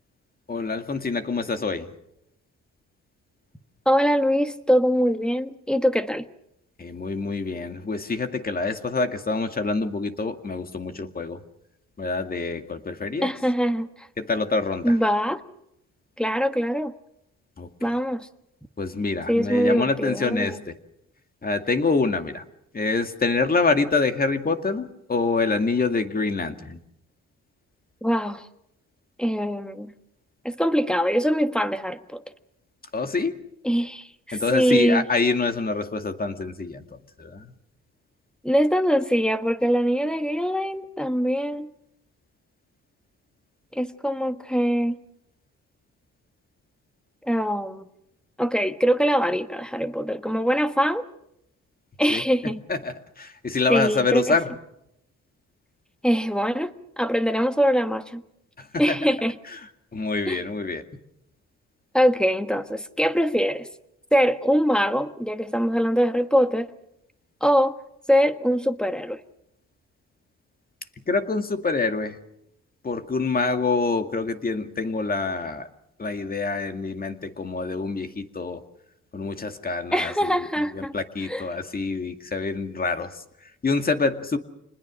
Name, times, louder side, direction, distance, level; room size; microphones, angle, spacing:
voice 1, 0.5-1.9 6.8-11.4 12.0-13.3 14.2-15.0 17.6-17.7 18.8-20.7 21.4-22.4 22.7-26.8 32.9-33.3 34.3-37.5 52.1-52.2 52.7-54.5 58.6-59.0 59.4-60.8 71.1-72.2 72.8-75.7 76.0-78.6 79.1-84.4, left 4 dB, 30° left, 2.2 m, -26 dB
voice 2, 3.8-6.3 13.2-14.1 14.8-15.4 16.2-16.9 17.8-18.3 19.3-20.6 28.0-28.4 29.2-29.9 30.4-32.2 33.6-35.1 38.4-41.7 43.7-45.0 47.2-47.9 48.4-51.1 52.0-52.6 53.7-54.3 56.0-58.2 58.8-59.3 60.3-60.4 61.9-63.7 64.1-66.7 67.4-67.8 68.1-69.2 79.9-80.9 81.3-81.4, equal, 5° left, 1.4 m, -23 dB
27.5 x 20.5 x 6.3 m
cardioid pair, 90°, 30 cm